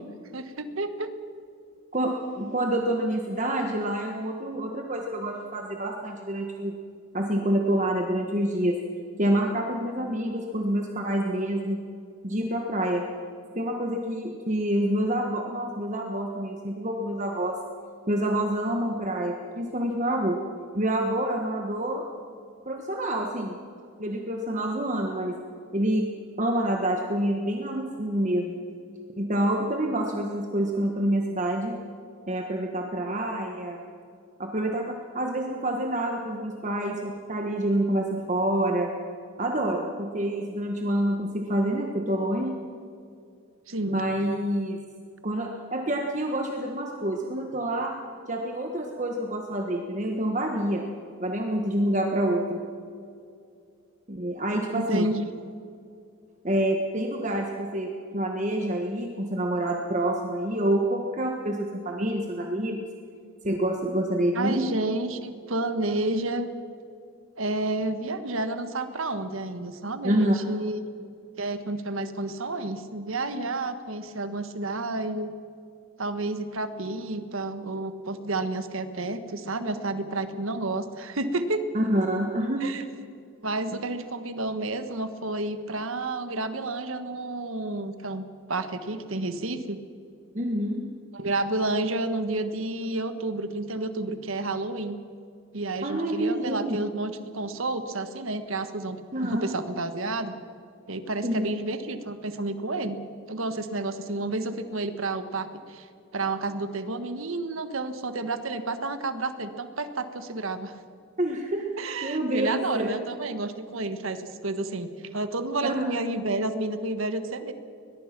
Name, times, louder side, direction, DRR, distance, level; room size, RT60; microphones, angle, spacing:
voice 1, 0.3-1.1 43.7-44.0 54.7-55.2 64.3-66.5 67.4-70.8 71.4-75.3 76.0-81.6 82.6-82.8 83.4-88.2 88.5-89.8 91.1-95.0 95.5-100.3 100.9-103.0 103.3-105.9 106.1-110.7 111.8-117.5, right 2 dB, 75° right, 10 dB, 1.4 m, -30 dB
voice 2, 1.9-6.7 7.1-8.8 9.2-11.8 12.2-13.0 13.5-17.6 18.1-20.4 20.7-22.1 22.7-23.6 24.0-25.4 25.7-26.1 26.4-28.5 29.2-31.7 32.3-33.8 34.4-38.9 39.4-42.5 43.9-44.8 45.2-47.9 48.3-50.9 51.2-52.6 54.1-55.1 56.4-62.8 63.4-64.6 70.0-70.4 81.7-82.6 90.3-90.8 95.8-96.8 99.1-99.5 101.2-101.5 111.2-111.7 112.0-112.9 115.6-115.8, right 1 dB, 35° right, 2 dB, 1.5 m, -27 dB
21.5 x 21.0 x 6.0 m, 2.4 s
head